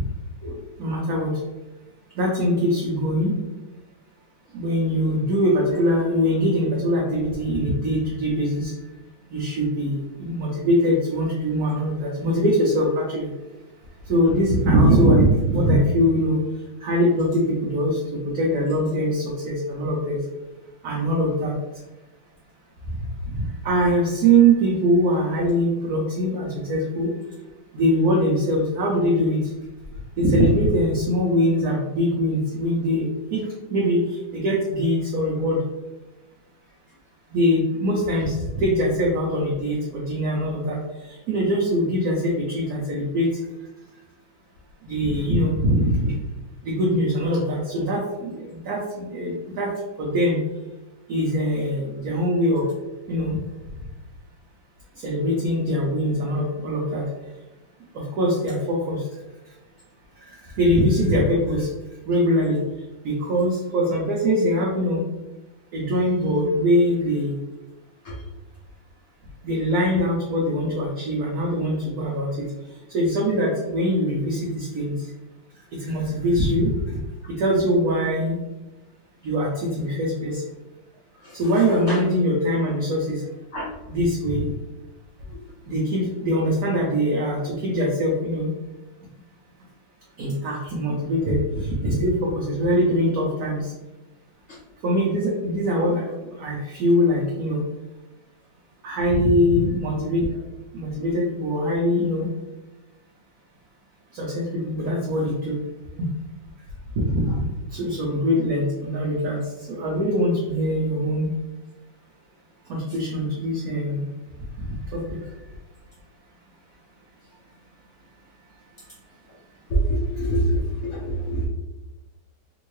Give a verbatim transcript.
no matter what. That thing keeps you going. When you do a particular, you engage in a particular activity in a day-to-day basis, you should be motivated to want to do more and all of that. Motivate yourself actually. So these are also what I, what I feel you know highly productive people does to protect their long-term success and all of this and all of that. I have seen people who are highly productive and successful. They reward themselves. How do they do it? They celebrate their small wins and big wins. When they hit, maybe they get gifts or reward. They most times take themselves out on a date for dinner and all of that. You know, just to give themselves a treat and celebrate the you know the, the good news and all of that. So that that uh, that for them is uh, their own way of you know celebrating their wins and all, all of that. Of course, they are focused. They revisit their purpose regularly because for some persons they have you know a drawing board where they they lined out what they want to achieve and how they want to go about it. So it's something that when you revisit these things, it motivates you. It tells you why you are at it in the first place. So while you are managing your time and resources this way, they keep they understand that they are to keep themselves, you know, intact, motivated, they stay focused, especially during tough times. For me, these these are what I, I feel like, you know, highly motivated motivated people or highly, you know, successful people. That's what they do to some great length in that regard. So I really want to hear your own contribution to this um, topic.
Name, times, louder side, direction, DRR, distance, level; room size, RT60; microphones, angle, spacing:
voice 1, 0.8-1.3 2.2-3.3 4.5-8.7 9.3-13.3 14.1-16.4 16.8-18.0 18.3-20.2 20.8-21.5 23.6-27.1 27.7-29.4 30.2-33.4 33.7-34.0 34.3-35.6 37.3-40.8 41.1-43.3 44.8-46.1 46.6-49.7 50.0-50.4 51.1-52.6 53.1-53.4 55.0-57.0 58.2-59.0 60.5-61.7 62.1-62.6 63.0-65.0 65.7-67.3 69.4-72.4 72.9-74.9 75.8-77.0 77.4-78.4 79.2-80.4 81.4-83.2 83.9-84.4 85.7-88.5 90.2-93.7 94.8-97.6 98.8-100.3 100.7-102.3 104.1-105.6 106.0-106.1 107.0-107.4 107.7-109.4 109.7-111.3 112.7-114.0 114.9-115.0, equal, 65° right, -3 dB, 0.9 m, -22 dB
voice 2, 81.6-82.0 83.5-83.7 94.5-94.6 119.7-121.4, right 1 dB, 75° left, -6 dB, 0.6 m, -25 dB
3.6 x 2.7 x 3.0 m, 1.1 s
omnidirectional pair, 2.2 m